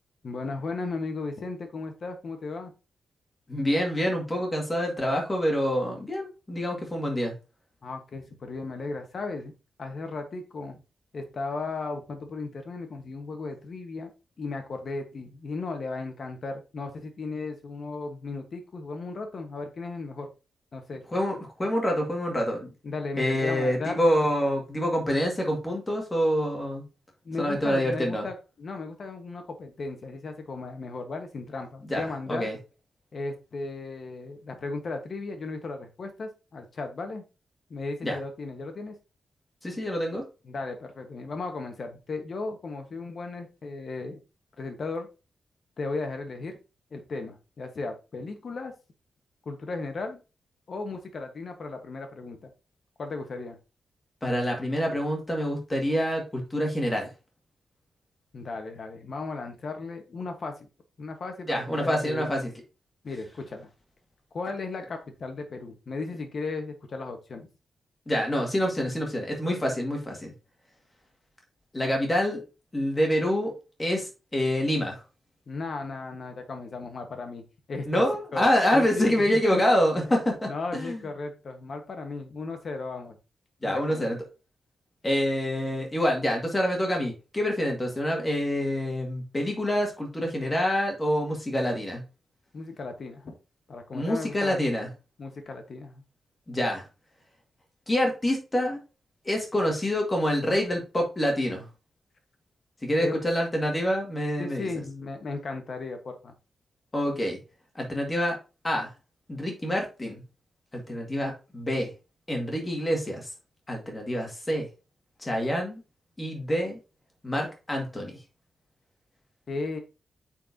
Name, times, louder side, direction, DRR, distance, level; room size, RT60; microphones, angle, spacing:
voice 1, 0.2-2.7 7.8-9.5 9.8-10.8 11.1-14.1 14.4-20.3 20.7-21.0 22.8-24.0 27.2-32.5 33.1-37.2 37.7-38.9 40.4-44.2 44.6-45.1 45.8-46.6 46.9-48.7 49.4-50.2 50.7-52.5 53.0-53.6 58.3-60.6 61.0-62.3 63.0-63.7 64.3-67.5 75.5-77.9 78.3-79.7 80.5-83.1 83.6-84.1 92.5-93.4 93.7-94.6 95.2-96.0 103.0-103.2 104.4-106.3 119.5-119.8, left 3 dB, 45° left, 5 dB, 1.4 m, -35 dB
voice 2, 3.5-7.3 21.1-22.7 23.2-26.8 27.4-28.3 31.9-32.0 32.3-32.6 38.0-38.2 39.6-40.2 54.2-57.1 61.5-62.5 68.1-70.3 71.7-72.4 72.7-73.5 73.8-74.9 77.9-81.0 83.6-84.2 85.0-92.0 93.9-94.9 96.5-96.8 97.9-98.8 99.3-101.6 102.8-104.7 106.9-107.4 107.8-108.4 108.6-108.9 109.3-110.2 110.7-111.9 112.3-113.3 113.7-114.7 115.2-115.8 116.2-116.8 117.2-118.2, equal, 15° left, 1 dB, 2.0 m, -26 dB
9.0 x 4.5 x 2.8 m, 0.30 s
wide cardioid pair, 165°, 0 cm